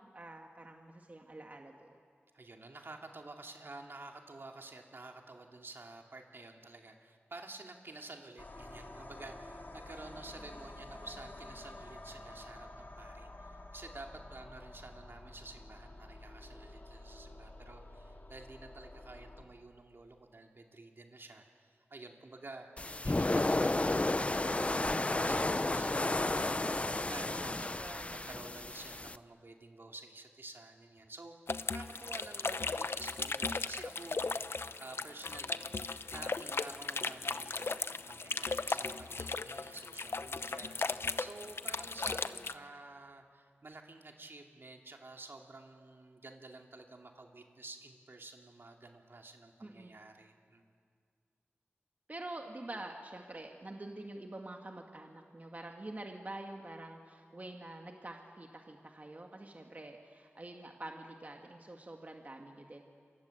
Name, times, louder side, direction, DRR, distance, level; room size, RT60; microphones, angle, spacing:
voice 1, 0.0-2.0 27.3-28.4 49.6-49.9 52.1-62.8, right 2 dB, 35° right, 2 dB, 1.9 m, -47 dB
voice 2, 2.3-27.3 27.8-31.4 31.7-35.7 36.1-37.8 38.1-50.6, right 2 dB, 60° right, 2 dB, 2.6 m, -51 dB
sound 1, 8.4-19.4, left 1 dB, 50° left, 3.0 m, -50 dB
sound 2, 22.8-29.2, left 2 dB, 30° left, 0.7 m, -32 dB
sound 3, 31.5-42.5, left 4 dB, 65° left, 0.7 m, -37 dB
28.0 x 25.5 x 7.9 m, 2.1 s
wide cardioid pair, 80°, 4 cm